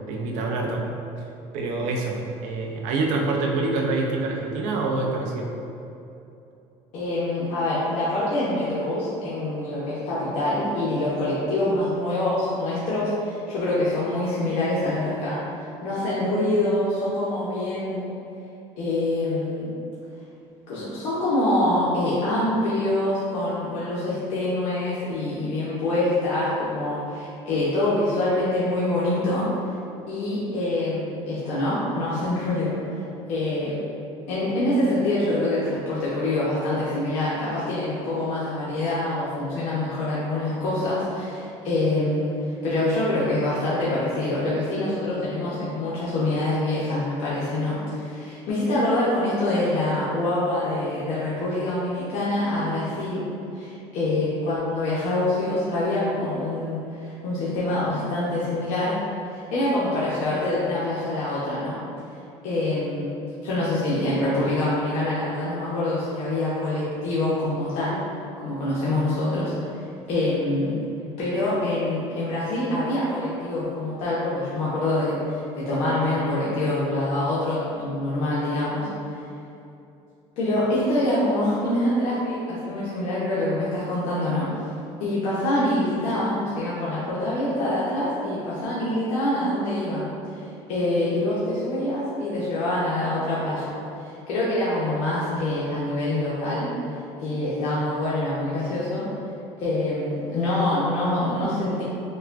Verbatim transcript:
te invita a hablar también. Pero eso, eh, ¿ahí el transporte público es re distinto en Argentina o es parecido? Em, a ver, la parte del Metrobús en lo que es capital y los colectivos más nuevos nuestros, yo creo que son muy similares a los de acá. No hacen ruido, son como bien, em, so- son como eh, amplios, con, con luces tenues y, y bien puestas, como eh, todo visualmente muy bonito. Y em, esto, ¿no? No hacen ruido. Eh, en, en ese sentido yo creo que el transporte público es bastante similar. Capaz tienen un poco más de variedad o funcionan mejor algunas cosas, em, pero yo creo que es bastante parecido. Lo que sí nosotros tenemos es muchas unidades viejas, me parece, ¿no? Me hiciste acordar con esto de la guagua de, de República Dominicana a Brasil. Eh, cuando viajaba a Bucios había como un, un sistema bastante similar. Era como para llevarte de una playa a la otra, ¿no? Em, yo no sé si en República Dominicana, la verdad no me acuerdo si había colectivo como tal, como conocemos nosotros, em, pero en, en Brasil había colectivos como tal, porque yo me acuerdo de, de tomarme un colectivo de un lado a otro, normal, digamos. Pero esto era como una traje así muy similar creo a lo que me estás contando, ¿no? Y pasaban y gritaban, se iban con la puerta abierta de atrás y pasaban y gritaban a dónde iban. Eh, y vos te subías y te llevaban a la otra playa. Creo que era como más eh, a nivel local y estaba muy bueno, era muy gracioso. Eh, no, no, no sentí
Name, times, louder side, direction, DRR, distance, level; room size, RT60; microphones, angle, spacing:
voice 1, 0.1-0.9 1.5-5.5, right 3 dB, 70° right, 1 dB, 0.6 m, -26 dB
voice 2, 6.9-15.4 15.8-18.1 18.8-19.7 20.7-29.5 30.1-32.8 33.3-33.8 34.3-53.2 53.5-59.0 59.3-61.8 62.4-63.2 63.4-68.0 68.4-69.5 70.1-70.8 71.2-78.9 80.4-84.5 85.0-90.1 90.3-96.7 97.2-99.1 99.6-101.8, left 1 dB, 65° left, -9 dB, 0.8 m, -25 dB
6.2 x 2.2 x 2.5 m, 2.8 s
cardioid pair, 155°, 13 cm